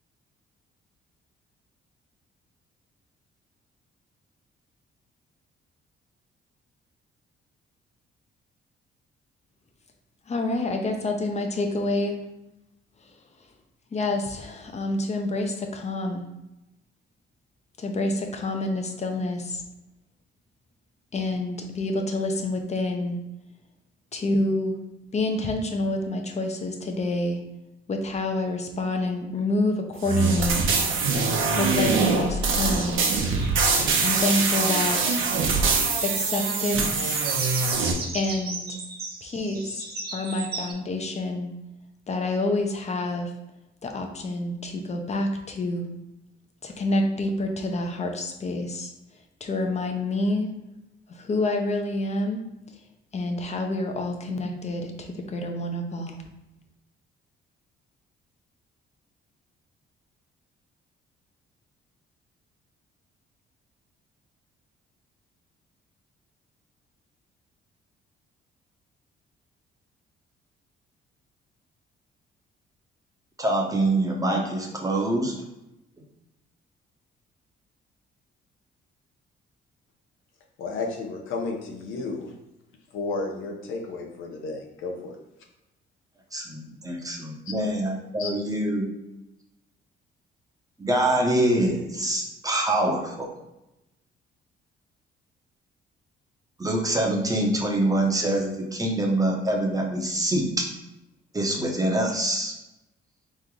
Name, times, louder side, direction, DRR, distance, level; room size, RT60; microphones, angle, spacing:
voice 1, 10.3-12.2 13.0-13.1 13.9-16.3 17.8-19.6 21.1-23.2 24.1-27.5 27.9-30.7 31.6-33.2 34.0-35.2 36.0-37.2 38.1-38.8 39.2-39.9 40.1-41.5 42.1-43.3 43.8-45.9 46.6-48.9 49.4-50.5 51.1-52.5 53.1-56.2, left 2 dB, 35° left, 4 dB, 0.7 m, -28 dB
sound 1, 30.0-37.9, right 4 dB, 80° right, 0.8 m, -23 dB
sound 2, 33.4-34.6 36.5-40.7, right 4 dB, 50° right, 0.8 m, -36 dB
voice 2, 73.4-75.3 86.3-88.9 90.8-93.3 96.6-100.6 101.3-102.5, right 1 dB, 20° right, 0 dB, 0.9 m, -25 dB
voice 3, 80.6-82.3 82.9-85.2 87.5-87.6 88.2-88.3, left 3 dB, 85° left, 1 dB, 0.8 m, -32 dB
3.9 x 3.1 x 3.7 m, 0.91 s
cardioid pair, 90°, 20 cm